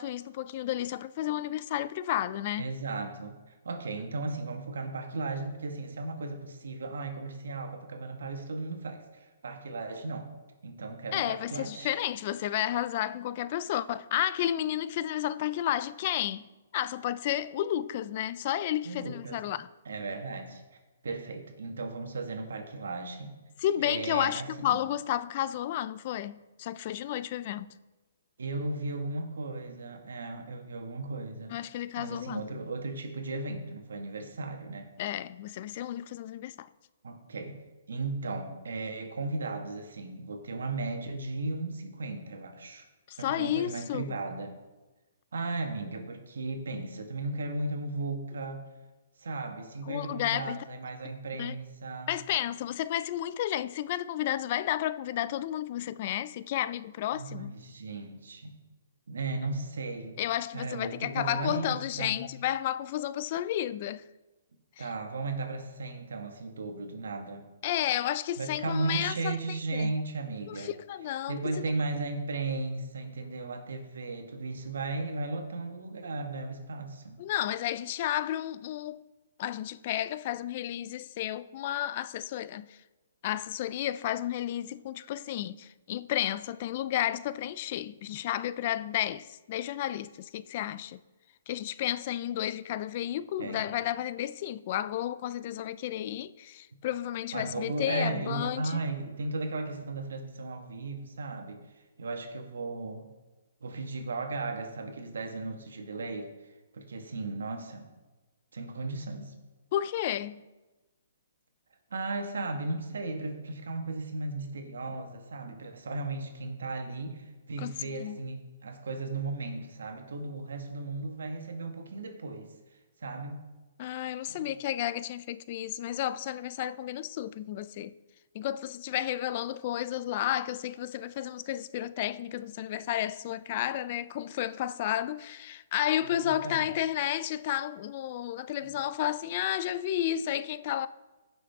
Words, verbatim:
isso um pouquinho dali só pra fazer um aniversário privado, né? É, vai ser diferente, você vai arrasar com qualquer pessoa. Ah, aquele menino que fez aniversário no Parque Lage, quem? Ah, só pode ser o Lucas, né? Só ele que O fez aniversário Lucas. lá. Se bem que eu É acho que o Paulo assim. Gustavo casou lá, não foi? Só que foi de noite o evento. Eu acho que ele Mas casou assim, lá. outro, outro tipo de evento, não foi aniversário, né? É, você vai ser o único fazendo aniversário. Só ser uma coisa mais isso. Um lugar apertado, né? Mas pensa, você conhece muita gente. Cinquenta convidados vai dar pra convidar todo mundo que você conhece, que é amigo próximo? Eu acho que você vai ter que acabar cortando gente e vai arrumar confusão pra sua vida. É, eu acho que Vai cem ficar muito começa a cheio de atender. gente, Não amiga. fica, não. Depois Você tem tem mais a imprensa, entendeu? A T V, tudo isso vai, vai lotando o lugar, né? O espaço. Não, mas aí a gente abre um, um- a gente pega, faz um release seu com uma assessoria. A assessoria faz um release com, tipo assim, imprensa, tem lugares para preencher. A gente abre para dez, dez jornalistas. O que que você acha? Que a gente pensa em dois de cada veículo, dá- vai É. dar para atender cinco. A Globo com certeza vai querer ir, provavelmente o Ah, como, S B T, a é, e, Band. ai, tem toda aquela questão da transmissão ao vivo, sabe? Eu acho que eu vou, vou pedir igual a Gaga, sabe? Aqueles dez minutos de delay. Porque assim, nossa, sem condições. Por quê? Ai, sabe, não sei, pra, pra ficar uma coisa assim mais misteriosa, sabe? Pra só realmente quem tá ali viver, Consegui. assim, as coisas no momento, sabe? Todo o resto do mundo vai receber um pouquinho depois, sabe? Ah, eu não sabia que a Gaga tinha feito isso, mas ó, pro seu aniversário combina super com você. Enquanto você estiver revelando coisas lá, que eu sei que você vai fazer umas coisas pirotécnicas no seu aniversário, é a sua cara, né? Como foi ano passado. Aí o pessoal que tá na internet, tá no, no- na televisão, fala assim: ah, já vi isso. Aí quem tá lá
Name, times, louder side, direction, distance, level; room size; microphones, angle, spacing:
voice 1, 0.0-2.7 11.1-19.7 23.6-27.8 31.5-32.5 35.0-36.7 43.1-44.0 49.9-50.6 51.4-51.5 52.1-57.5 60.2-64.0 64.8-64.9 67.6-69.9 70.5-71.6 77.2-79.0 79.4-82.8 83.2-91.0 91.5-98.8 109.7-110.5 117.6-117.7 118.0-118.2 123.8-127.9 128.3-140.9, left 12 dB, 40° left, 0.3 m, -32 dB
voice 2, 2.6-3.3 3.6-10.3 10.6-11.9 18.8-19.4 19.8-20.6 21.0-23.3 23.8-24.8 28.4-31.5 32.0-34.9 37.0-37.6 37.9-42.9 43.2-44.5 45.3-48.7 49.2-52.2 57.1-58.6 59.1-60.2 60.5-62.2 64.8-67.5 68.4-70.7 71.3-77.2 93.4-93.7 97.3-101.6 102.0-103.1 103.6-106.3 106.7-107.9 108.5-109.3 111.9-122.5 123.0-123.4 124.3-124.4 136.1-136.7, right 3 dB, 85° right, 1.6 m, -36 dB
16.0 x 6.2 x 3.6 m
hypercardioid pair, 155°, 0 cm